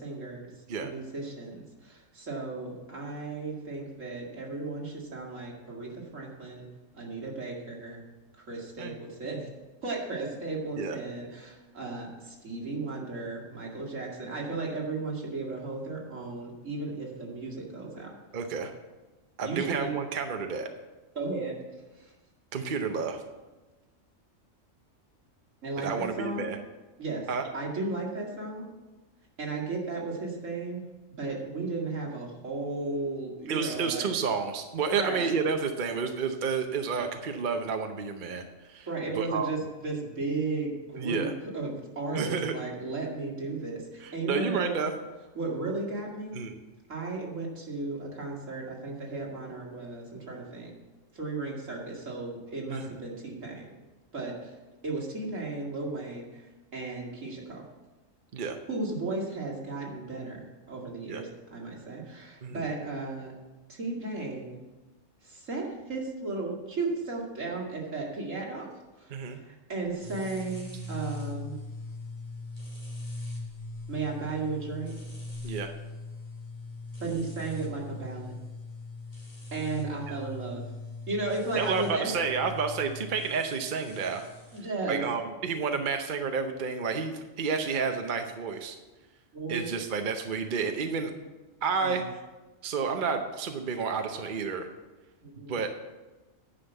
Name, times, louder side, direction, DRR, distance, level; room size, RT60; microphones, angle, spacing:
voice 1, 0.0-0.5 0.8-6.7 6.9-8.0 8.3-9.5 9.8-18.1 19.4-19.9 21.1-21.6 22.0-22.1 25.6-26.4 27.0-27.3 27.5-28.7 29.4-30.8 31.2-34.1 34.9-35.3 38.9-44.7 45.4-46.3 46.9-50.7 51.1-53.7 54.1-54.6 54.8-57.7 58.7-60.4 60.7-63.4 63.7-64.6 65.2-68.7 69.0-71.6 73.9-74.9 77.0-78.3 79.5-80.6 81.1-82.1 84.5-85.0 89.3-89.7 91.8-92.0 95.2-95.6, right 3 dB, 75° right, -2 dB, 2.5 m, -35 dB
voice 2, 18.3-18.7 19.4-20.7 22.5-23.2 25.8-26.6 27.3-27.4 33.5-38.9 39.1-39.5 41.0-41.3 42.1-42.6 44.0-44.9 46.3-46.6 52.7-52.9 58.3-58.6 61.1-61.2 62.4-62.7 69.1-69.4 75.4-75.7 80.1-80.2 81.6-84.2 84.9-88.8 89.5-91.1 91.6-92.0 92.6-94.7 95.4-95.8, right 5 dB, 45° right, 5 dB, 0.8 m, -30 dB
sound 1, 69.9-84.7, left 2 dB, 30° left, 2.4 m, -41 dB
10.0 x 5.7 x 8.0 m, 1.2 s
omnidirectional pair, 1.3 m